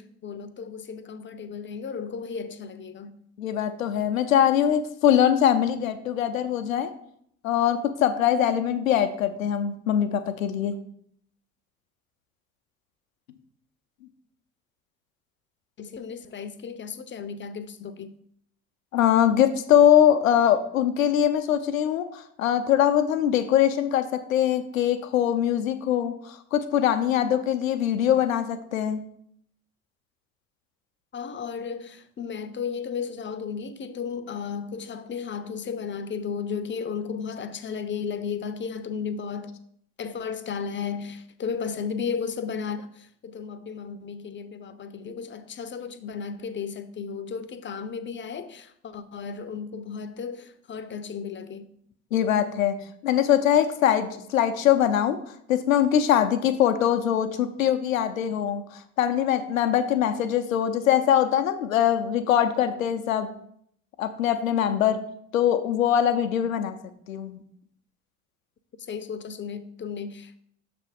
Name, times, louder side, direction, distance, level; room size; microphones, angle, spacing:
voice 1, 0.0-3.2 15.8-18.1 31.1-39.6 40.0-51.6 68.9-70.4, left 6 dB, 30° left, 0.6 m, -34 dB
voice 2, 3.4-6.9 7.4-10.8 18.9-29.0 52.1-52.8 53.0-55.2 55.5-58.6 59.0-63.3 64.0-65.0 65.3-66.8 67.1-67.4, left 10 dB, 90° left, 0.5 m, -22 dB
6.6 x 3.4 x 5.0 m
hypercardioid pair, 50°, 40 cm